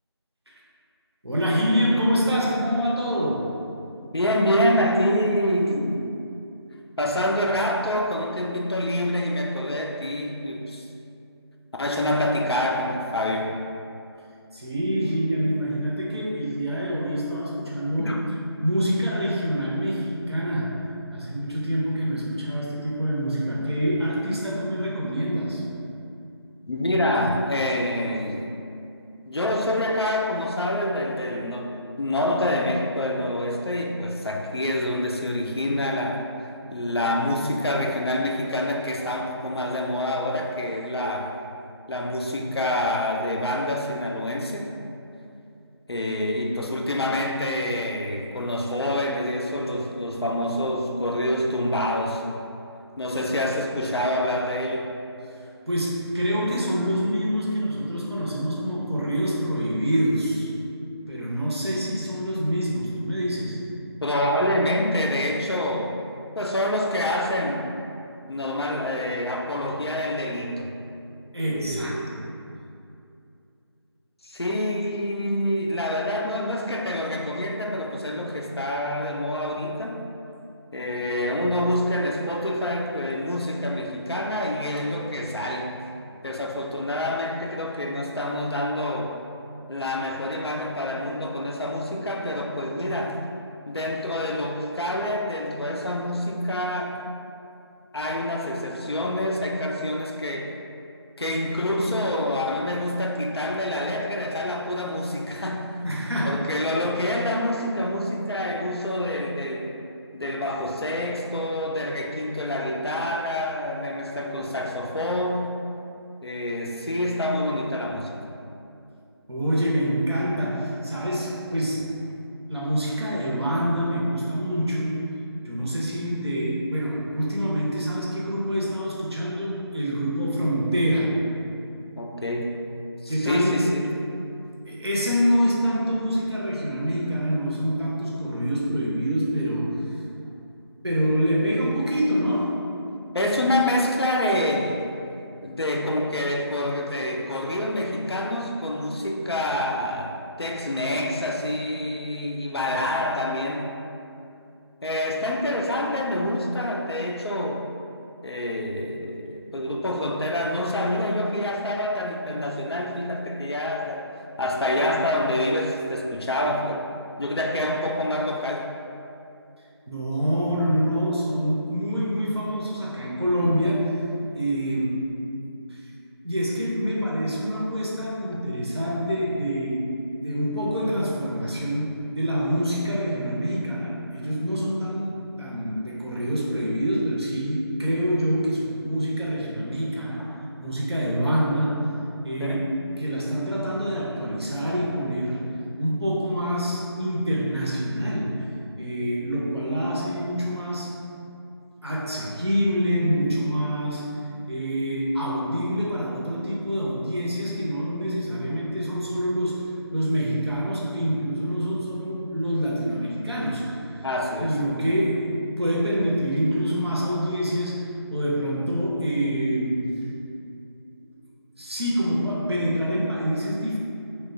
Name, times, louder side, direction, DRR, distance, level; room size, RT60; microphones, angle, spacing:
voice 1, 1.2-3.5 14.5-18.1 18.6-20.9 21.1-25.6 55.7-60.5 61.1-63.6 71.3-72.2 105.8-106.5 119.3-121.9 122.5-125.1 125.4-131.3 133.1-133.7 134.6-139.8 140.8-142.6 169.9-174.0 174.4-175.1 176.2-192.0 192.2-198.5 198.8-200.9 201.8-213.7 214.4-217.8 218.1-219.9 221.6-223.8, equal, 70° right, -5 dB, 0.7 m, -26 dB
voice 2, 4.1-6.2 7.0-10.9 11.8-13.6 18.0-18.2 26.7-28.5 29.3-36.3 36.7-41.3 41.9-44.7 45.9-52.2 53.0-54.9 64.0-65.9 66.4-67.7 68.3-70.7 71.4-72.1 74.2-80.0 80.7-85.7 86.2-89.2 89.7-93.2 93.7-97.0 97.9-100.5 101.2-105.7 106.2-109.7 110.1-115.6 116.2-118.2 132.0-132.6 133.0-133.9 143.1-144.8 145.4-153.8 154.8-157.7 158.2-164.1 164.4-166.8 167.2-168.7 192.4-192.7 214.0-214.5, left 1 dB, 65° left, 0 dB, 0.4 m, -26 dB
2.9 x 2.2 x 3.4 m, 2.6 s
figure-of-eight pair, 175°, 14 cm